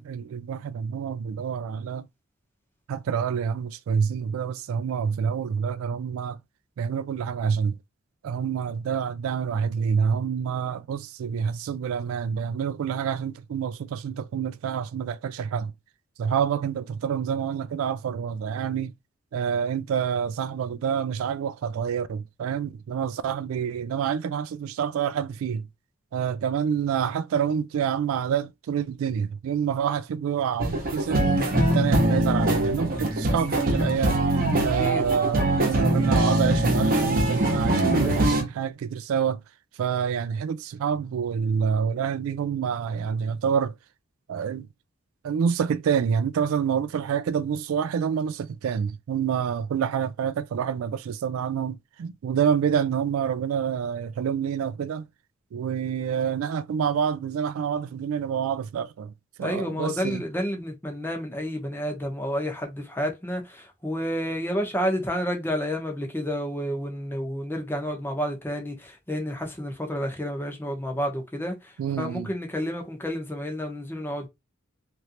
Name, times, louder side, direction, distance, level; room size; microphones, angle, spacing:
voice 1, 0.0-2.1 2.9-6.4 6.8-7.7 8.2-15.7 16.2-18.9 19.3-25.6 26.1-31.2 31.6-34.2 34.6-39.4 39.8-43.7 44.3-44.7 45.2-55.1 55.5-59.1 59.4-60.2 71.8-72.3, right 7 dB, 75° right, 0.3 m, -27 dB
sound 1, 30.6-38.4, right 1 dB, 45° right, 1.0 m, -23 dB
voice 2, 34.6-35.0 59.4-74.3, equal, 10° left, 0.8 m, -30 dB
3.1 x 2.6 x 2.8 m
head